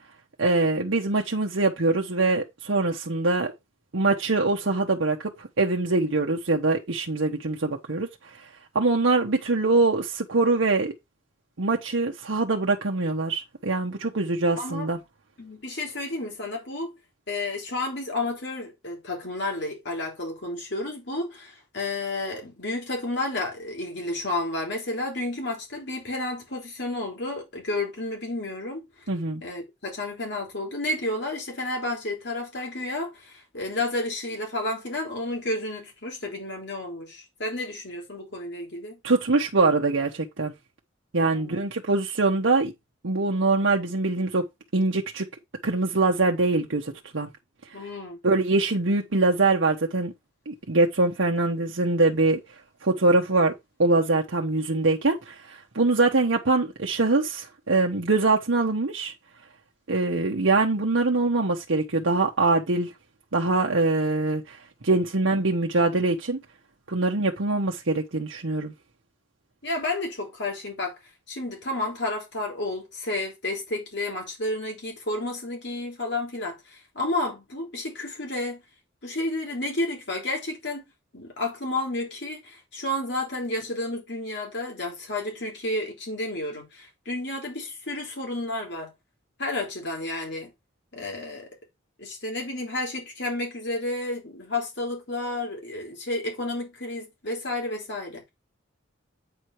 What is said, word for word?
Ee, biz maçımızı yapıyoruz ve sonrasında maçı o sahada bırakıp evimize gidiyoruz ya da işimize gücümüze bakıyoruz. Ama onlar bir türlü o skoru ve maçı sahada bırakamıyorlar. Yani bu çok üzücü Ama aslında. bir şey söyleyeyim mi sana? Bu e, şu an biz amatör e, takımlarla alakalı konuşuyoruz. Bu e, büyük takımlarla ilgili şu an var. Mesela dünkü maçta bir penaltı pozisyonu oldu. Gördün mü bilmiyorum. Hı hı. E, kaçan bir penaltı oldu. Ne diyorlar? İşte Fenerbahçe taraftar güya e, lazer ışığıyla falan filan onun gözünü tutmuş da bilmem ne olmuş. Sen ne düşünüyorsun bu konuyla ilgili? Tutmuş bu arada gerçekten. Yani Hmm. dünkü pozisyonda bu normal bizim bildiğimiz o ince küçük kırmızı lazer değil göze tutulan. Hmm. Böyle yeşil büyük bir lazer var. Zaten Gedson Fernandez'in de bir fotoğrafı var o lazer tam yüzündeyken. Bunu zaten yapan şahıs e, gözaltına alınmış. E, Yani bunların olmaması gerekiyor. Daha adil, daha e, centilmen bir mücadele için bunların yapılmaması gerektiğini düşünüyorum. Ya ben de çok karşıyım bak. Şimdi tamam taraftar ol, sev, destekle, maçlarına git, formasını giy falan filan. Ama bu bir şey küfüre, bu şeylere ne gerek var? Gerçekten aklım almıyor ki şu an zaten yaşadığımız dünyada, ya sadece Türkiye için demiyorum. Dünyada bir sürü sorunlar var. Her açıdan yani. Ee, işte ne bileyim her şey tükenmek üzere, hastalıklar, e, şey ekonomik kriz vesaire vesaire.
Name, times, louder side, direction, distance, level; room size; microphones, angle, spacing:
voice 1, 0.4-3.5 3.9-8.5 8.7-10.9 11.6-15.0 29.1-29.4 39.0-40.5 41.1-42.7 43.0-44.4 44.7-45.3 45.6-47.3 48.2-50.1 50.5-52.4 52.8-53.5 53.8-59.1 59.9-62.9 63.3-66.4 66.9-68.7, right 3 dB, 70° right, 1.0 m, -23 dB
voice 2, 14.6-14.9 15.4-16.9 17.3-28.9 29.4-39.0 41.2-41.7 47.7-48.2 69.6-71.0 71.3-78.6 79.0-80.9 81.1-88.9 89.4-90.5 90.9-91.5 92.0-98.3, left 2 dB, 55° left, 3.7 m, -31 dB
8.9 x 4.5 x 4.8 m
head